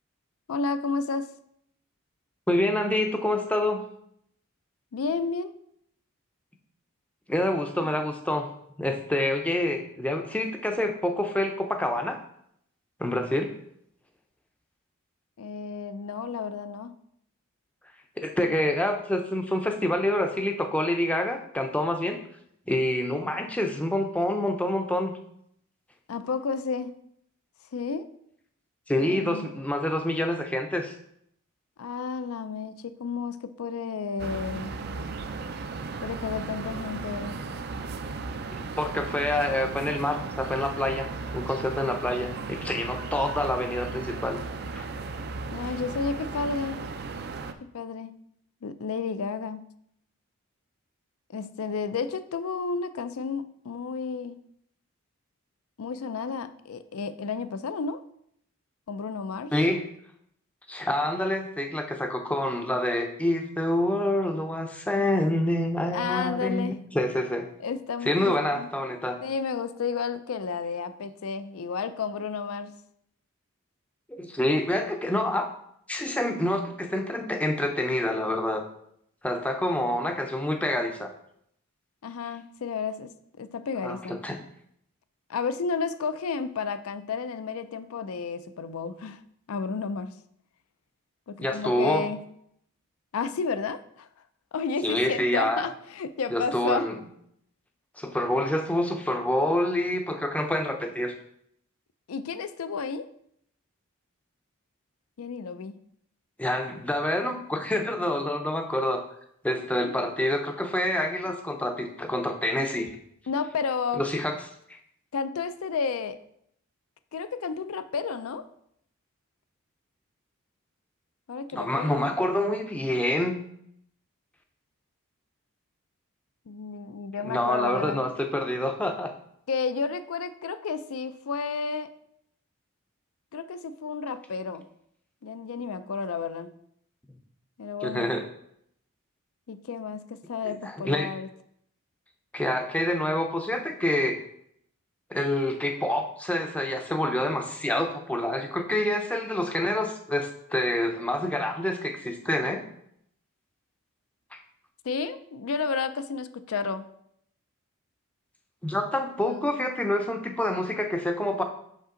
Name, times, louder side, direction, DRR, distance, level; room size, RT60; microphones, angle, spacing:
voice 1, 0.5-1.3 4.9-5.6 15.4-16.9 18.5-18.6 26.1-26.9 27.7-28.1 28.9-29.5 31.8-34.7 36.0-37.5 45.5-46.9 47.7-48.2 48.6-49.7 51.3-54.4 55.8-58.0 58.9-59.5 65.9-66.8 67.6-68.7 69.2-72.8 82.0-84.2 85.3-89.2 89.5-90.1 91.3-92.2 93.1-94.1 94.5-96.9 102.1-103.1 105.2-105.8 109.7-110.0 113.3-114.0 115.1-116.2 117.1-118.4 121.3-122.0 126.5-128.1 129.5-131.9 133.3-134.6 135.2-136.5 137.6-138.1 139.5-141.3 154.8-156.9 159.2-159.5, left 5 dB, 75° left, 12 dB, 0.4 m, -32 dB
voice 2, 2.5-3.8 7.3-8.5 8.8-12.2 13.0-13.5 18.2-22.2 22.7-25.1 28.9-30.9 38.8-41.1 41.3-44.4 44.7-44.9 59.5-59.9 60.7-67.5 68.1-69.2 74.1-75.5 75.9-78.6 79.2-81.1 83.8-84.4 91.4-92.1 94.8-95.7 96.3-97.0 98.0-101.1 106.4-109.0 109.4-112.9 114.0-114.4 114.7-114.8 121.5-123.4 127.2-129.1 137.8-138.2 140.5-141.1 142.3-144.2 145.1-152.6 154.3-154.4 158.6-161.4, left 1 dB, 5° left, 4 dB, 0.5 m, -27 dB
sound 1, 34.2-47.5, right 4 dB, 45° right, 0.4 m, -36 dB
5.9 x 5.3 x 3.8 m, 0.71 s
head